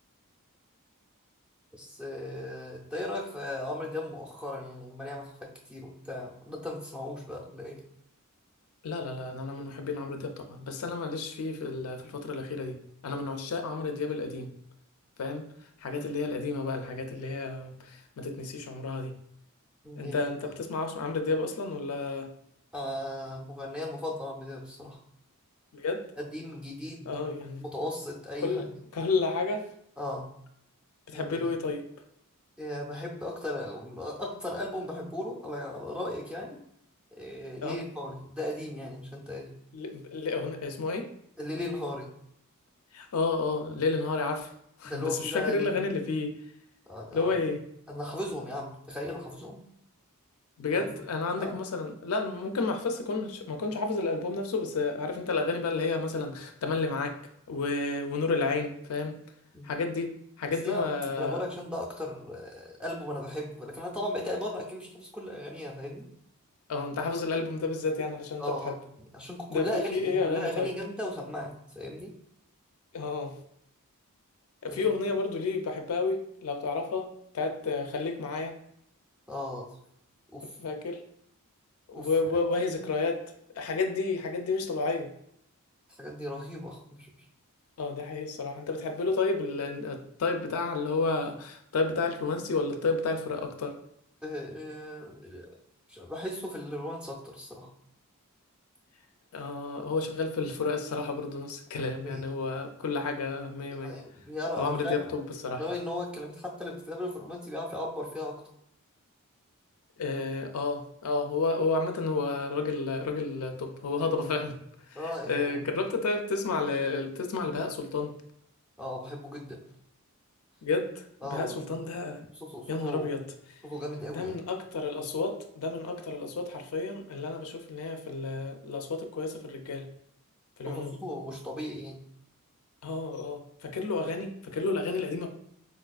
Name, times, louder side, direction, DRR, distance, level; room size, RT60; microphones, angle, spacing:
voice 1, 1.7-7.8 15.9-16.1 19.8-20.5 22.7-25.0 26.2-27.2 27.6-28.6 30.0-30.3 31.1-31.5 32.6-36.6 37.1-39.5 41.4-42.1 44.8-45.8 46.9-47.5 47.9-49.6 50.7-50.9 51.4-51.6 59.5-59.7 60.6-60.9 61.2-66.1 68.4-68.8 69.1-72.1 74.7-74.9 79.3-79.7 80.3-80.5 81.9-82.1 86.0-87.1 94.2-95.5 95.9-97.7 102.0-102.3 103.7-105.1 105.6-108.4 114.9-115.7 118.8-119.6 121.2-121.7 122.3-123.1 123.6-124.4 130.7-132.0, left 1 dB, 5° right, -1 dB, 0.5 m, -37 dB
voice 2, 8.8-12.8 13.0-14.5 15.2-15.5 15.8-19.1 20.0-22.3 25.7-26.0 27.1-27.6 28.4-28.7 28.9-29.6 31.1-31.9 37.6-37.8 39.7-41.1 42.9-44.5 44.8-46.3 47.1-47.6 50.6-57.2 57.5-59.2 59.6-60.1 60.4-61.4 66.7-68.7 69.5-70.7 72.9-73.3 74.6-78.5 80.6-81.0 81.9-83.2 83.6-85.1 87.8-93.8 99.3-103.9 104.6-105.6 110.0-114.6 114.9-118.1 120.6-121.0 121.3-122.2 122.7-123.2 123.5-123.6 124.1-129.9 130.6-130.9 132.8-135.3, left 3 dB, 70° left, 5 dB, 0.4 m, -31 dB
4.0 x 2.3 x 2.3 m, 0.72 s
head